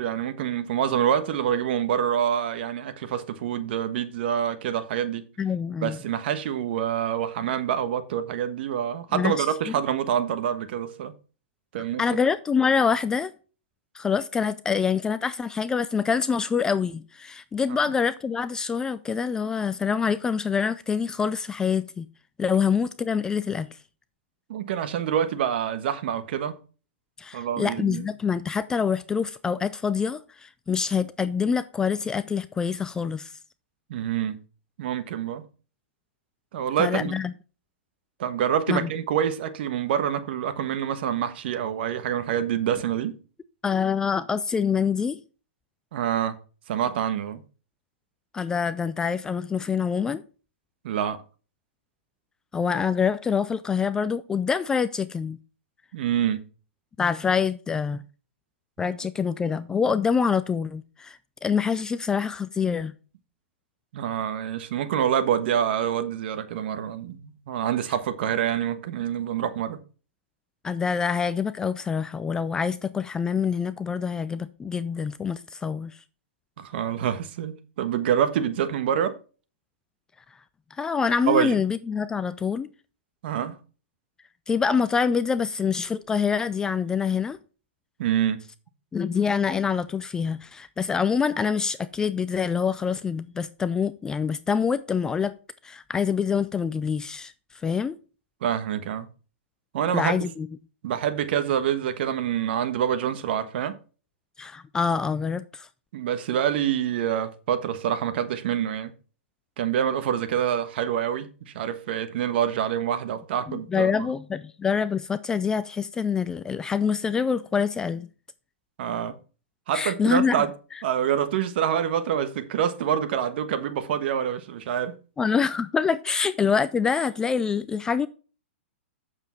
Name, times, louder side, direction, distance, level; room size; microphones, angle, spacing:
voice 1, 0.0-5.3 5.8-11.1 11.7-12.0 24.5-26.6 27.3-28.1 33.9-34.4 34.8-35.5 36.5-37.1 38.2-43.2 45.9-46.4 46.7-47.4 50.8-51.2 55.9-56.4 63.9-69.8 76.6-79.2 81.3-81.6 83.2-83.6 88.0-88.4 98.4-99.1 99.7-100.3 100.8-103.8 105.9-108.9 109.6-114.1 118.8-119.1 119.7-120.5 120.8-124.9, right 9 dB, 55° right, 1.3 m, -26 dB
voice 2, 5.4-6.0 9.1-9.7 12.0-13.3 13.9-22.1 22.4-23.7 27.2-33.3 36.8-37.3 38.7-38.9 43.6-45.2 48.3-50.2 52.5-55.4 57.0-58.0 58.8-62.9 70.6-76.0 80.8-82.7 84.5-87.4 88.9-95.3 95.6-97.3 97.6-98.0 99.9-100.5 104.4-105.7 113.5-118.1 119.7-120.4 125.2-128.1, left 6 dB, 10° left, 0.3 m, -26 dB
8.2 x 7.1 x 4.3 m
hypercardioid pair, 150°, 7 cm